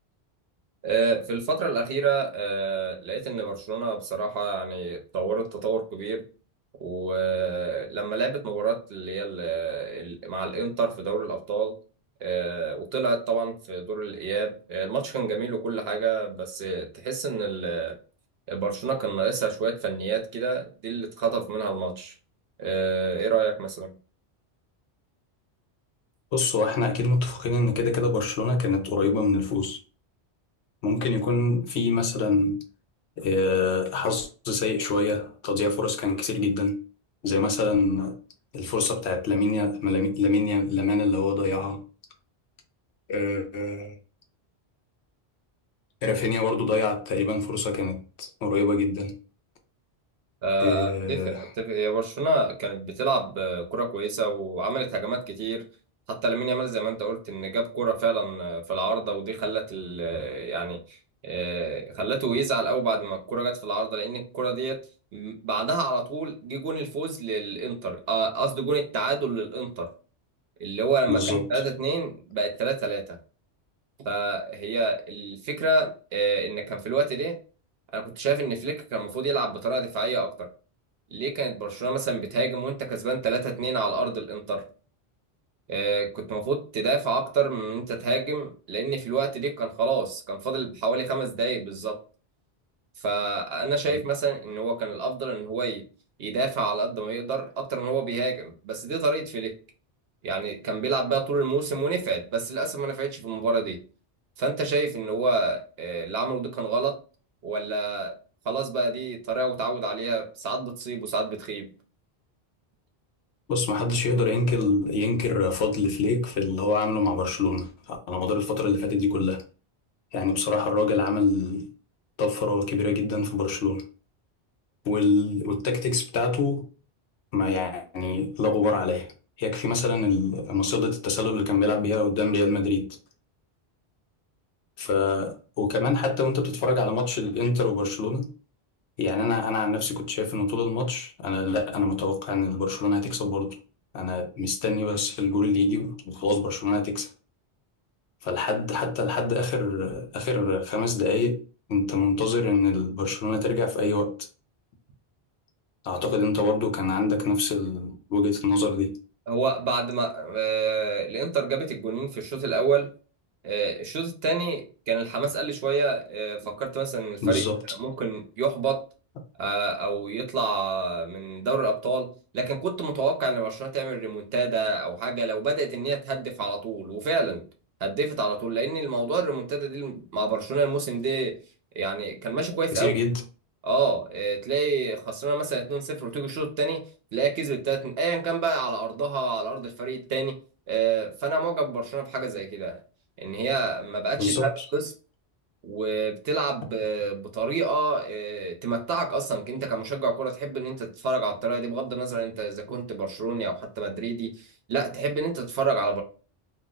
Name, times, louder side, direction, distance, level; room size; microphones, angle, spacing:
voice 1, 0.8-6.3 6.8-11.8 12.2-18.0 18.5-22.1 22.6-24.0 50.4-55.6 56.1-61.0 61.2-64.8 65.1-69.9 70.6-73.2 74.1-77.4 77.9-80.5 81.1-84.7 85.7-92.0 93.0-95.9 96.2-99.6 100.2-103.8 104.4-107.0 107.4-108.2 108.5-111.7 159.3-162.9 163.4-167.4 167.8-168.8 169.4-177.4 177.8-181.4 181.8-183.0 183.6-186.9 187.1-190.4 190.7-192.8 193.2-194.9 195.6-206.0, right 4 dB, 70° right, 0.9 m, -28 dB
voice 2, 26.3-29.8 30.8-32.6 33.2-36.8 37.2-38.2 38.5-41.8 43.1-43.9 46.0-49.1 50.6-51.5 71.1-71.6 113.5-119.4 120.1-121.7 122.2-123.8 124.8-126.6 127.3-129.1 129.4-132.9 134.8-138.3 139.0-143.5 143.9-147.1 148.2-151.4 151.7-154.1 155.8-158.9 167.2-167.6 182.7-183.1 194.2-194.5, left 3 dB, 85° left, 0.9 m, -25 dB
2.6 x 2.0 x 3.6 m
omnidirectional pair, 1.1 m